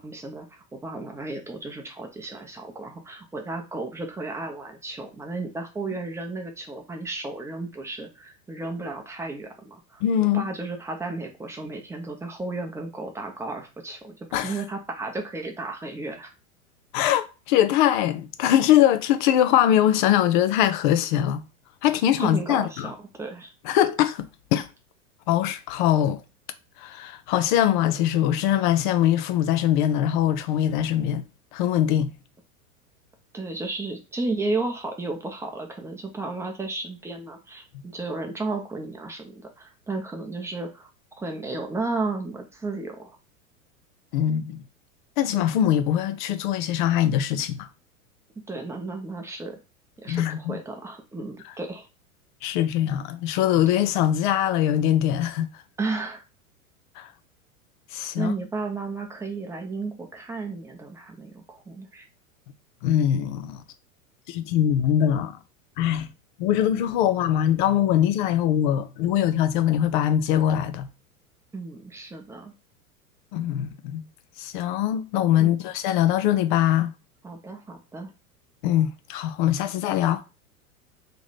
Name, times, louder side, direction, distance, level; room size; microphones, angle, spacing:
voice 1, 0.0-14.1 14.4-16.3 22.2-23.5 33.3-40.9 41.2-43.2 48.5-49.6 50.0-51.9 55.8-56.2 58.1-62.0 71.5-72.5 75.3-75.5 77.2-78.1, right 3 dB, 5° right, 0.8 m, -33 dB
voice 2, 10.0-10.4 14.3-14.5 16.9-21.4 21.8-22.9 23.7-24.7 25.3-26.2 26.8-31.2 31.5-32.1 37.7-37.8 44.1-44.6 45.2-47.7 50.1-50.6 52.4-55.5 57.0-57.1 57.9-58.3 62.8-63.6 64.3-65.4 65.8-66.1 66.4-70.9 73.3-74.0 74.4-76.9 78.6-80.2, left 11 dB, 35° left, 0.5 m, -22 dB
3.3 x 2.9 x 4.1 m
figure-of-eight pair, 90°, 42 cm